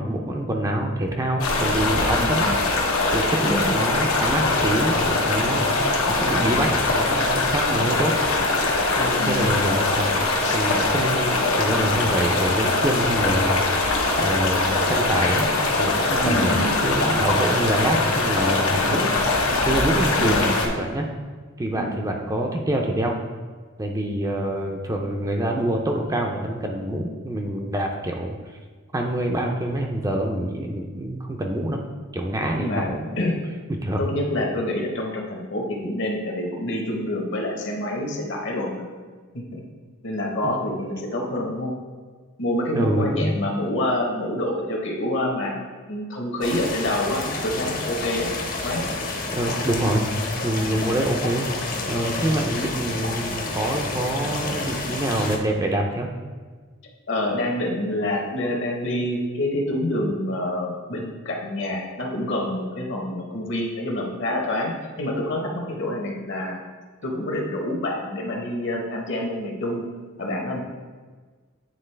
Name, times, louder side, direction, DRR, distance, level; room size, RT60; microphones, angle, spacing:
voice 1, 0.0-2.5 3.1-5.7 6.1-8.2 9.0-10.2 10.5-13.8 14.2-15.5 15.8-19.1 19.7-21.1 21.6-23.2 23.8-28.4 28.9-31.8 32.1-33.2 33.8-34.0 42.7-43.3 49.3-50.1 50.4-51.5 51.9-56.1, right 1 dB, 15° right, 2 dB, 0.4 m, -25 dB
sound 1, 1.4-20.7, left 2 dB, 90° left, 1.0 m, -22 dB
voice 2, 2.2-2.6 3.4-3.7 7.7-7.8 9.2-9.5 10.4-10.6 16.2-16.7 20.2-20.5 21.8-22.0 32.5-33.3 34.0-38.9 39.3-39.6 40.0-41.7 42.4-45.5 45.9-48.3 48.6-48.8 50.6-50.8 57.1-66.6 67.0-69.8 70.2-70.6, left 1 dB, 60° left, 0 dB, 1.1 m, -27 dB
sound 2, 46.4-55.4, left 2 dB, 40° left, 0.8 m, -29 dB
8.9 x 3.8 x 3.3 m, 1.5 s
head